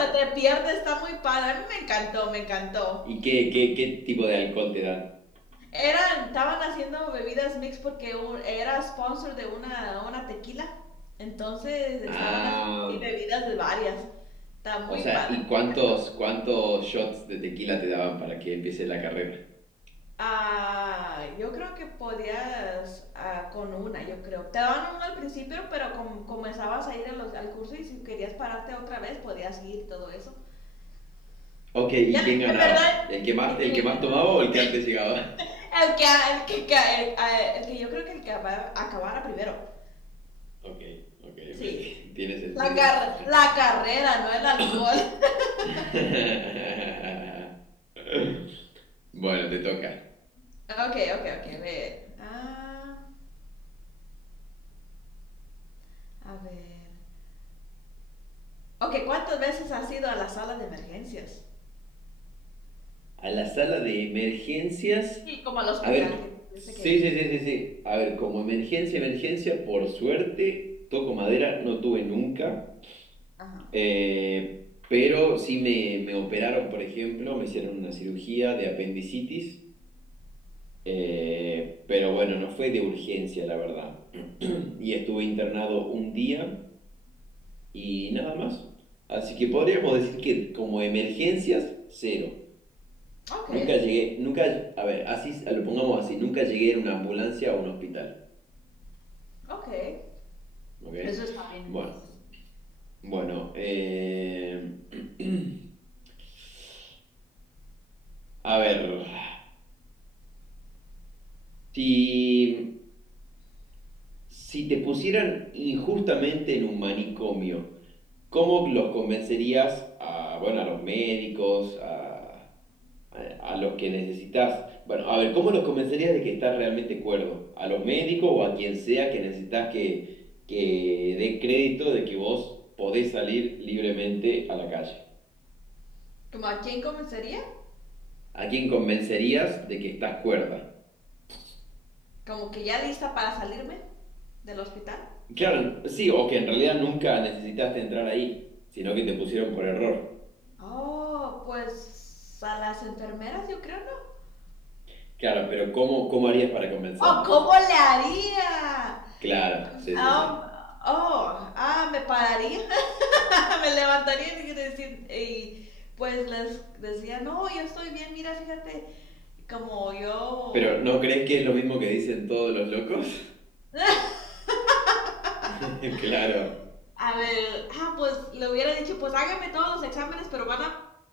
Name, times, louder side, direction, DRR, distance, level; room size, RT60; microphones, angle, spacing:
voice 1, 0.0-3.0 5.7-10.7 11.2-12.5 12.9-14.0 14.6-15.4 20.2-30.2 32.1-33.0 33.5-34.2 34.5-34.7 35.5-39.5 41.6-42.1 42.6-45.8 50.7-51.9 52.2-53.0 56.2-56.9 58.8-61.3 65.3-66.1 66.5-66.9 73.4-73.6 93.3-93.7 99.5-99.9 101.0-101.9 136.3-137.4 142.3-143.8 144.4-145.0 150.6-152.1 152.4-154.0 157.0-158.9 159.7-165.5 166.0-168.8 169.5-170.7 173.7-175.5 175.9-176.3 177.0-180.7, left 3 dB, 90° left, 2 dB, 0.6 m, -27 dB
voice 2, 3.1-5.0 12.1-13.0 14.9-19.4 31.7-32.7 33.1-35.4 40.6-41.0 41.2-42.8 44.6-44.8 45.6-47.5 48.0-48.6 49.1-49.9 63.2-65.2 65.8-66.1 66.6-70.6 70.9-72.6 72.8-73.0 73.7-74.5 74.9-79.5 80.9-86.5 87.7-88.6 89.1-92.3 93.5-98.1 100.8-101.9 103.0-105.5 106.4-106.9 108.4-109.4 111.7-112.7 114.3-117.6 118.3-122.2 123.1-130.0 130.5-132.5 132.8-135.0 138.3-140.6 141.3-141.5 145.3-148.3 148.7-150.0 154.9-157.1 159.2-160.3 170.5-173.3 175.4-176.5, right 2 dB, 50° right, 1 dB, 0.8 m, -27 dB
5.2 x 2.5 x 2.4 m, 0.74 s
cardioid pair, 60°, 15 cm